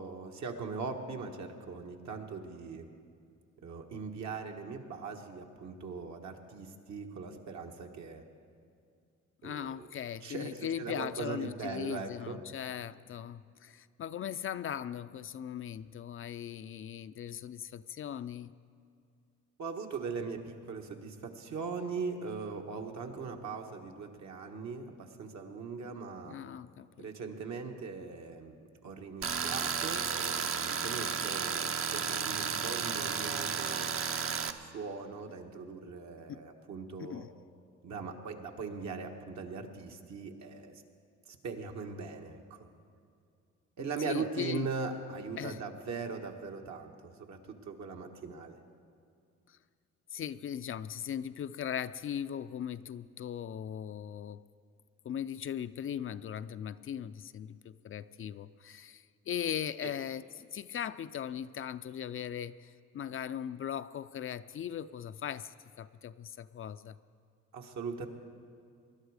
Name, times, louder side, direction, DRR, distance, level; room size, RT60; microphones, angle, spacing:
voice 1, 0.0-2.9 3.6-8.2 9.4-9.9 10.2-12.4 19.6-26.4 27.0-28.6 28.8-33.9 34.6-37.3 37.8-40.8 41.3-42.6 43.8-48.6 59.8-59.9 67.5-68.1, right 4 dB, 65° right, 3 dB, 1.6 m, -40 dB
voice 2, 9.4-18.5 26.2-27.1 36.3-36.4 37.0-37.3 44.0-44.7 45.4-45.6 49.5-49.6 50.1-54.4 55.0-67.0, left 9 dB, 45° left, 12 dB, 0.4 m, -39 dB
Tools, 29.2-34.5, right 6 dB, 45° right, 0.8 m, -33 dB
20.5 x 11.5 x 4.9 m, 2.4 s
cardioid pair, 90°, 30 cm